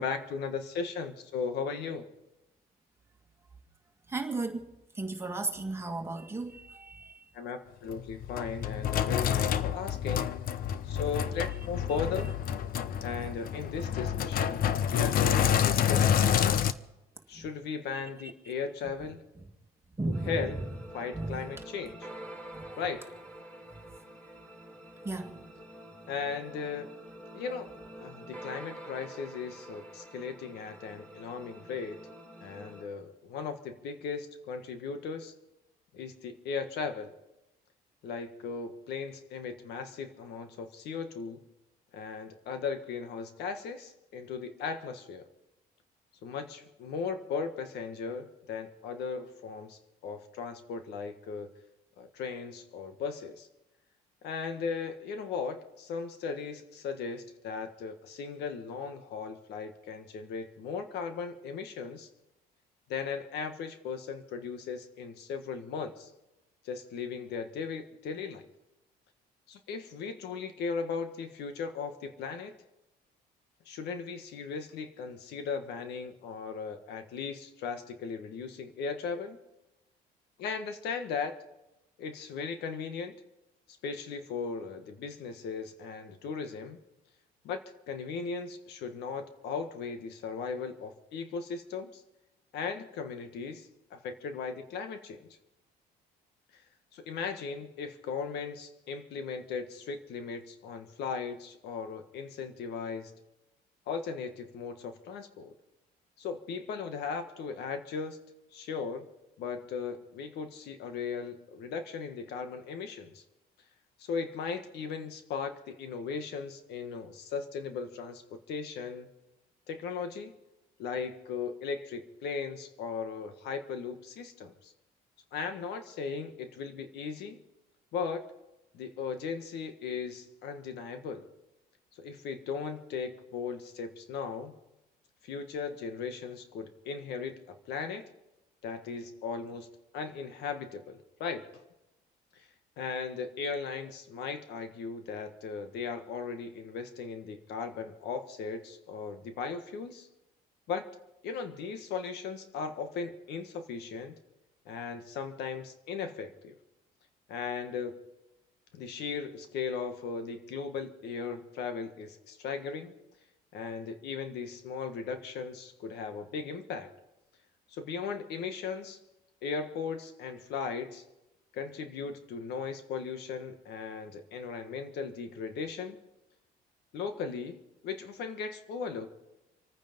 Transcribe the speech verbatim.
back to another session. So, how are you? I'm good. Thank you for asking. How about you? I'm absolutely fine and very thanks for asking. So, let's move further. And uh, in this discussion, we are going to discuss should we ban the air travel to help fight climate change? Right. Yeah. And uh, you know, uh, the climate crisis is uh, escalating at an alarming rate, and uh, one of the biggest contributors is the air travel. Like uh, planes emit massive amounts of C O two and other greenhouse gases into the atmosphere, so much more per passenger than other forms of transport like uh, uh, trains or buses. And uh, you know what? Some studies suggest that uh, a single long haul flight can generate more carbon emissions than an average person produces in several months just living their daily, daily life. So, if we truly care about the future of the planet, shouldn't we seriously consider banning or uh, at least drastically reducing air travel? I understand that it's very convenient, especially for uh, the businesses and tourism, but convenience should not outweigh the survival of ecosystems and communities affected by the climate change. So imagine if governments implemented strict limits on flights or incentivized alternative modes of transport. So people would have to adjust, sure, but uh, we could see a real reduction in the carbon emissions. So it might even spark the innovations in uh, sustainable transportation technology like uh, electric planes or uh, hyperloop systems. So I am not saying it will be easy, but the urgency is undeniable. So if we don't take bold steps now, future generations could inherit a planet that is almost uninhabitable, right? And airlines might argue that uh, they are already investing in the carbon offsets or the biofuels. But you know, these solutions are often insufficient and sometimes ineffective. And uh, the sheer scale of uh, the global air travel is staggering, and even these small reductions could have a big impact. So, beyond emissions, airports and flights contribute to noise pollution and environmental degradation locally, which often gets overlooked.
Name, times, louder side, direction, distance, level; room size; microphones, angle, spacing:
voice 1, 0.0-2.0 7.3-10.3 10.8-12.3 13.0-14.7 14.9-16.6 17.3-19.2 20.1-20.5 20.9-22.1 22.8-23.0 26.1-26.9 27.3-27.7 28.0-32.0 32.4-35.3 35.9-37.1 38.0-41.4 41.9-45.3 46.2-51.5 52.0-53.5 54.2-62.1 62.9-66.1 66.6-68.4 69.5-72.5 73.6-79.4 80.4-81.3 82.0-83.1 83.8-86.8 87.4-87.6 87.9-92.0 92.5-95.3 96.9-103.1 103.9-105.5 106.2-108.2 108.5-109.0 109.4-113.2 114.0-119.1 119.7-120.3 120.8-124.7 125.3-127.4 127.9-128.2 128.7-131.2 132.0-134.5 135.2-137.4 137.7-138.0 138.6-139.7 139.9-141.4 142.3-142.4 142.8-150.1 150.7-150.8 151.2-154.2 154.6-156.5 157.3-157.9 158.7-162.9 163.5-166.9 167.7-169.0 169.4-171.0 171.5-176.0 176.9-177.6 177.8-179.1, left 5 dB, 75° left, 1.6 m, -37 dB
voice 2, 4.1-4.7 4.9-7.2 17.3-17.4 18.0-18.1 20.0-20.6 21.1-21.4 22.5-22.8 25.0-25.5, right 2 dB, 15° right, 2.0 m, -35 dB
Sink (filling or washing), 7.9-16.7, left 9 dB, 60° left, 0.8 m, -28 dB
sound 1, 20.1-32.8, right 1 dB, 10° left, 3.2 m, -47 dB
27.5 x 9.4 x 5.3 m
cardioid pair, 110°, 17 cm